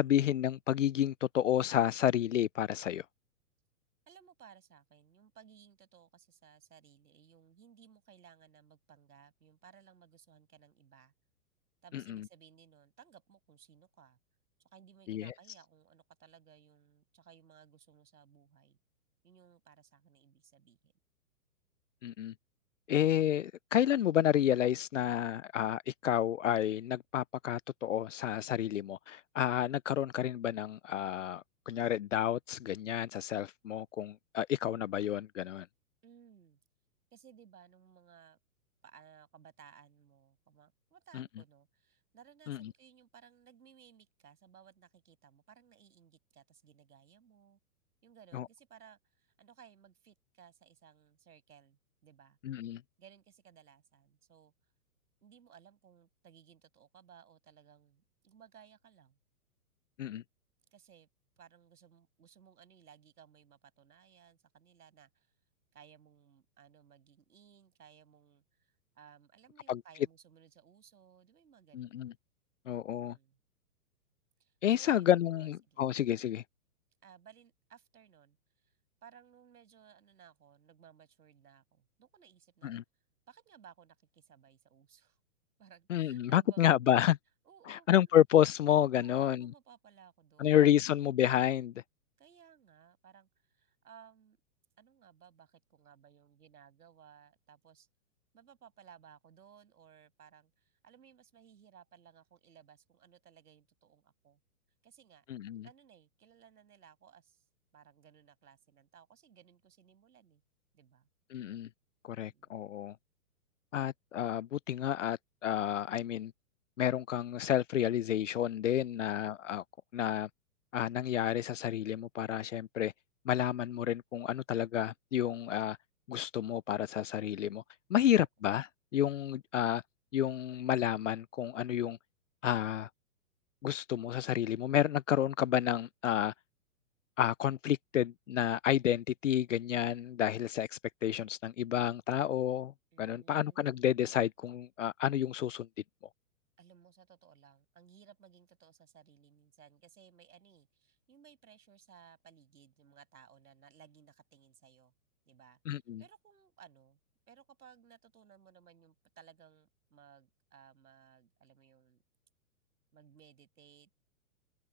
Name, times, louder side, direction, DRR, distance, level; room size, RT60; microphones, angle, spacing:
voice 1, 0.0-3.0 11.9-12.3 15.1-15.3 22.0-22.3 22.9-35.7 41.1-41.2 42.5-42.7 48.3-48.5 52.4-52.8 60.0-60.2 69.7-69.8 71.7-72.1 72.7-73.2 74.6-76.4 82.6-82.8 85.9-87.2 87.7-89.5 90.4-91.7 105.3-105.7 111.3-111.7 112.0-113.0 113.7-116.3 116.8-119.6 119.9-120.3 120.7-122.9 123.3-125.8 126.1-127.6 127.9-129.8 130.1-132.0 132.4-132.9 133.6-136.3 137.2-145.7 155.7-156.0, left 11 dB, 55° left, 0.5 m, -30 dB
voice 2, 4.1-11.1 11.8-14.2 14.7-18.8 19.2-20.9 36.0-36.6 37.1-38.4 38.8-47.6 48.0-52.4 53.0-54.5 55.2-59.2 60.7-61.1 61.4-65.3 65.7-72.1 73.0-73.4 74.4-75.8 77.0-78.4 78.6-78.7 79.0-82.7 83.3-85.2 85.6-86.8 87.4-88.1 89.0-90.6 90.9-91.1 92.2-94.4 94.8-97.9 98.3-104.4 104.8-105.2 105.6-107.4 107.7-110.4 110.7-111.1 112.1-112.5 118.9-119.0 142.9-143.7 146.6-154.9 155.3-157.0 157.3-162.0 162.9-164.0, right 8 dB, 80° right, 6.1 m, -60 dB
open air
hypercardioid pair, 175°, 45 cm